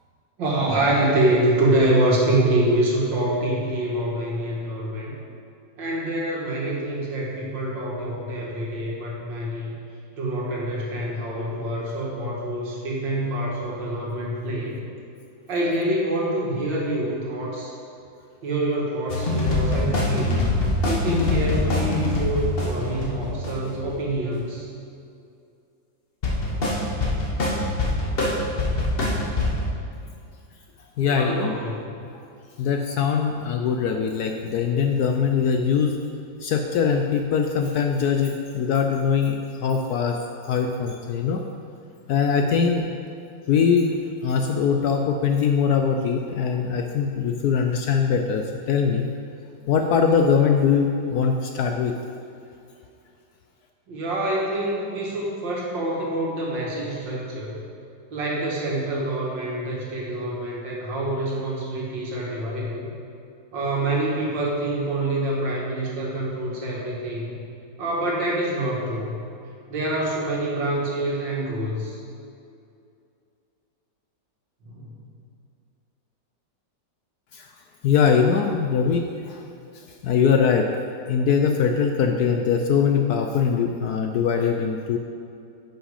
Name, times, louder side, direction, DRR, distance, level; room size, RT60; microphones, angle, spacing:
voice 1, 0.4-5.1 5.8-9.7 10.2-14.8 15.5-17.7 18.4-20.5 20.8-24.7 31.0-31.8 53.9-57.6 58.1-62.9 63.5-67.4 67.8-69.2 69.7-72.0 74.6-74.9, right 1 dB, 75° right, -3 dB, 2.4 m, -26 dB
sound 1, 19.1-24.1 26.2-29.7, left 2 dB, 35° left, 1.2 m, -24 dB
voice 2, 31.0-31.5 32.6-35.9 36.4-40.2 40.5-41.4 42.1-42.8 43.5-43.9 44.2-49.1 49.7-51.9 77.3-77.4 77.8-79.4 80.0-80.7 81.1-85.0, left 6 dB, 70° left, 4 dB, 1.0 m, -22 dB
10.0 x 6.3 x 4.9 m, 2.5 s
omnidirectional pair, 2.0 m